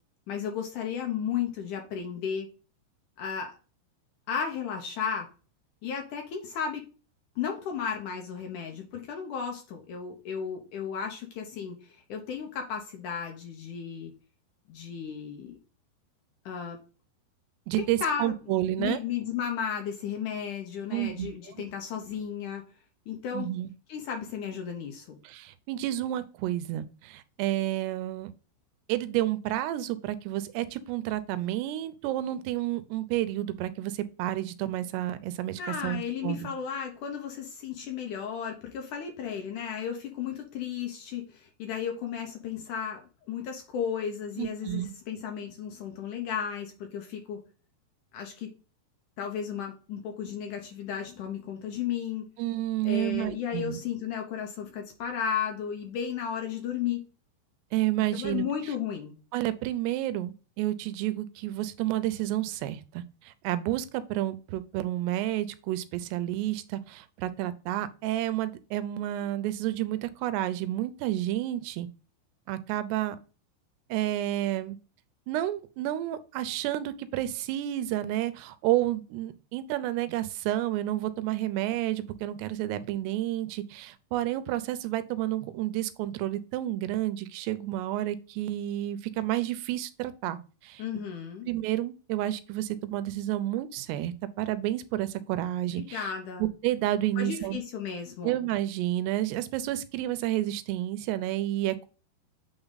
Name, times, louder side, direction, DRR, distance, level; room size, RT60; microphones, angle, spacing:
voice 1, 0.3-2.5 3.2-3.6 4.3-5.3 5.8-6.9 7.4-14.1 14.7-15.6 16.5-16.8 17.8-18.3 18.8-22.6 23.1-23.5 23.9-25.2 35.6-47.4 48.1-48.5 49.2-52.3 52.8-57.0 58.1-59.2 90.8-91.5 95.9-96.4 97.2-98.3, left 7 dB, 75° left, 2 dB, 1.9 m, -34 dB
voice 2, 17.7-19.0 20.9-21.5 23.3-23.7 25.2-28.3 28.9-36.5 44.4-44.9 52.4-53.8 57.7-58.5 59.3-71.9 72.5-73.2 73.9-74.8 75.3-90.8 91.5-96.1 96.4-97.6 98.2-101.9, right 14 dB, 80° right, 13 dB, 2.7 m, -30 dB
8.9 x 3.8 x 4.0 m, 0.35 s
omnidirectional pair, 4.9 m